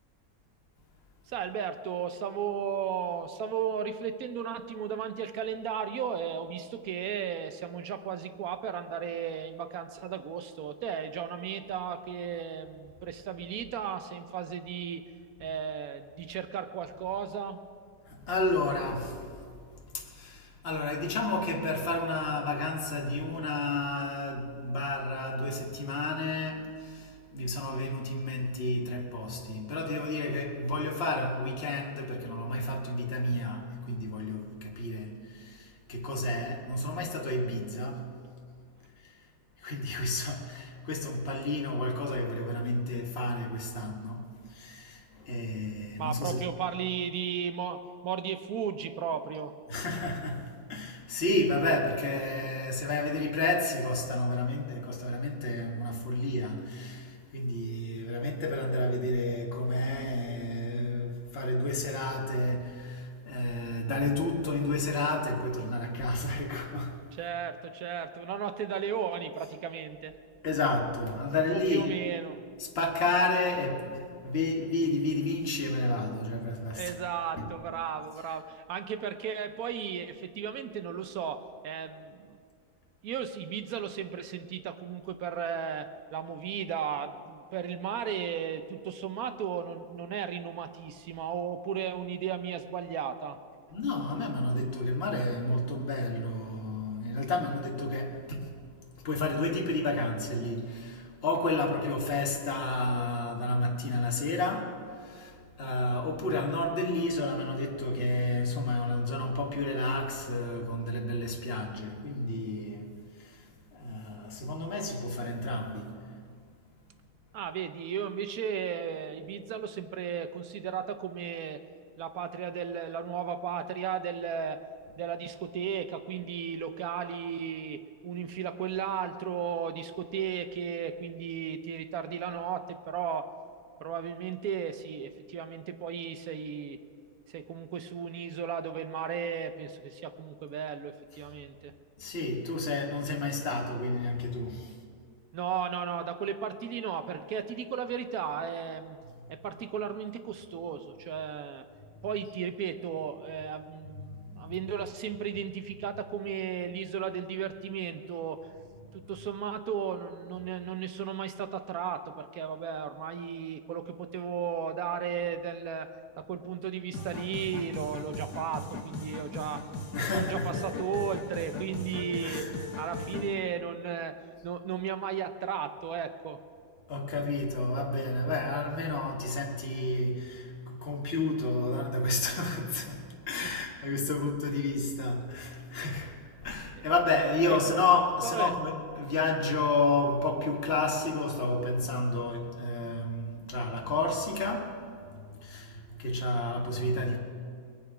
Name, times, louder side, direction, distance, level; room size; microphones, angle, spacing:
voice 1, 1.3-15.0 15.4-17.6 46.0-49.5 67.2-70.1 71.5-72.4 76.7-81.4 81.6-82.4 83.0-93.4 117.3-121.6 122.0-124.6 125.0-133.3 133.8-136.8 137.3-141.7 145.3-149.0 149.3-151.6 152.0-158.4 158.9-165.9 166.2-169.6 170.0-172.5 172.8-174.1 174.4-176.4 183.4-183.7 188.2-188.5, right 8 dB, 70° right, 1.2 m, -35 dB
voice 2, 18.1-19.3 19.9-38.3 39.0-39.1 39.6-46.6 49.7-67.0 70.4-72.1 72.6-76.9 77.4-77.5 78.2-78.4 93.7-98.6 99.0-116.1 124.9-125.0 142.0-144.8 149.0-149.3 152.0-152.2 153.8-154.6 158.8-158.9 169.9-170.7 172.2-172.8 176.9-197.2, left 2 dB, 40° left, 1.6 m, -31 dB
sound 1, 166.9-173.3, left 2 dB, 90° left, 1.8 m, -38 dB
21.5 x 9.6 x 4.9 m
omnidirectional pair, 1.7 m